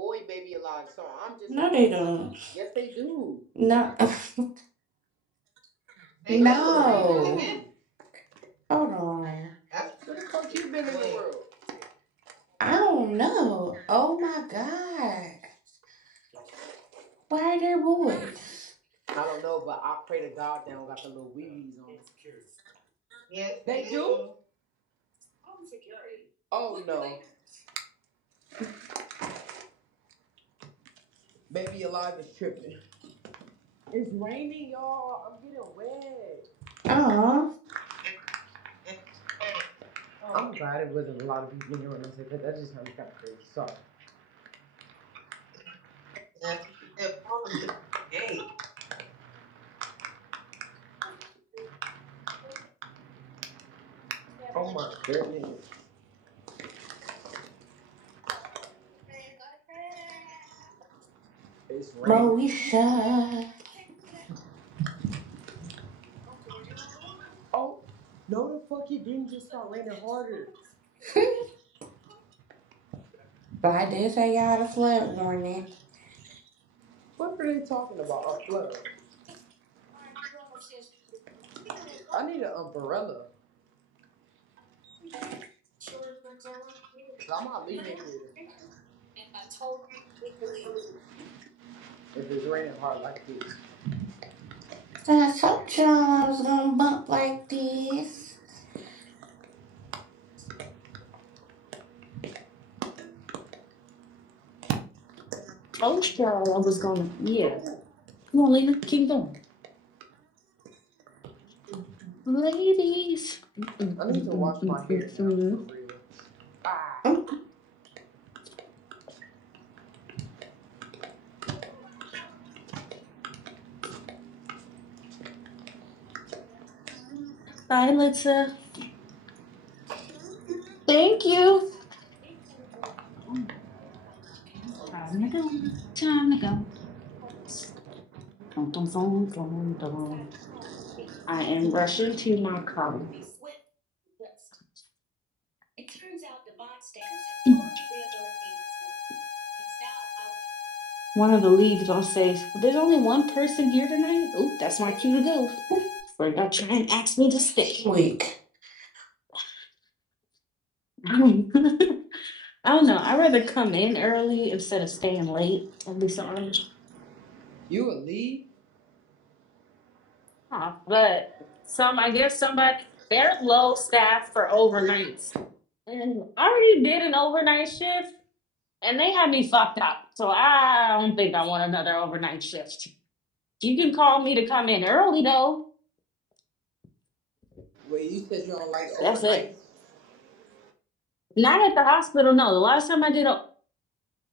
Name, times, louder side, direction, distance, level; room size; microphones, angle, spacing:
voice 1, 0.0-1.7 2.5-3.4 6.0-6.1 6.4-7.6 9.2-9.6 10.1-11.4 12.3-12.4 13.7-13.9 14.2-14.3 16.4-17.1 18.1-18.3 19.1-22.0 23.1-23.2 23.7-24.2 26.5-27.2 28.5-29.7 30.6-30.7 31.5-33.1 33.4-33.5 33.9-36.4 36.8-37.0 37.7-46.9 47.5-48.0 48.8-51.3 51.6-59.3 59.9-63.0 64.0-70.6 71.9-72.1 72.9-73.0 73.3-73.6 74.4-74.6 75.0-75.1 75.7-76.4 76.8-80.7 81.3-83.3 84.8-85.5 85.9-86.0 86.4-86.8 87.2-88.3 88.6-95.1 95.4-95.5 96.0-96.6 97.7-106.0 106.4-107.8 108.1-108.3 109.7-110.2 111.1-112.6 113.6-117.4 117.8-127.8 128.6-131.2 132.0-143.3 163.0-164.0 164.6-166.7 166.9-168.4 169.5-170.7 171.6-171.8 174.5-175.4 187.7-189.5 189.8-190.7, right 8 dB, 90° right, 0.5 m, -37 dB
voice 2, 1.5-2.6 3.6-4.5 6.3-7.4 8.7-9.5 12.6-15.4 17.3-18.7 21.9-22.0 22.2-22.4 25.5-25.6 25.9-26.2 28.6-28.7 36.9-37.5 51.5-51.7 59.1-60.4 62.0-63.8 64.1-64.2 66.3-67.1 71.0-71.5 73.6-75.6 79.9-80.5 80.7-80.8 85.8-87.1 87.9-88.0 88.4-88.5 89.2-89.8 90.2-90.7 95.0-98.6 117.0-117.1 132.2-132.3 134.5-134.9 140.1-140.2 140.5-140.7 141.0-141.1 143.4-143.6 144.2-144.3 145.9-147.1 147.9-148.5 149.8-150.3 154.6-155.1 155.7-155.8 157.4-158.3 158.6-159.0 170.9-171.0, right 3 dB, 40° right, 0.9 m, -26 dB
voice 3, 6.2-6.9 7.2-7.5 9.7-9.9 10.9-11.2 23.3-24.3 38.9-39.0 40.2-40.5 46.4-46.6 47.0-47.5 48.1-48.4 65.6-65.7, right 4 dB, 70° right, 1.0 m, -34 dB
voice 4, 105.8-107.5 108.3-109.3 112.3-115.6 127.7-128.9 130.9-131.6 133.3-133.5 134.9-135.5 136.0-136.6 137.5-137.7 138.6-140.2 141.3-143.1 147.5-147.7 151.2-155.5 156.2-157.9 159.3-159.7 161.0-165.6 165.9-166.6 170.5-171.2 171.8-172.7 173.1-175.1 175.9-178.0 178.8-182.9 183.6-185.6 189.0-189.4 191.4-193.4, left 3 dB, 20° left, 0.4 m, -23 dB
sound 1, 147.0-156.0, left 7 dB, 60° left, 0.6 m, -36 dB
3.6 x 3.4 x 2.4 m
cardioid pair, 90°, 20 cm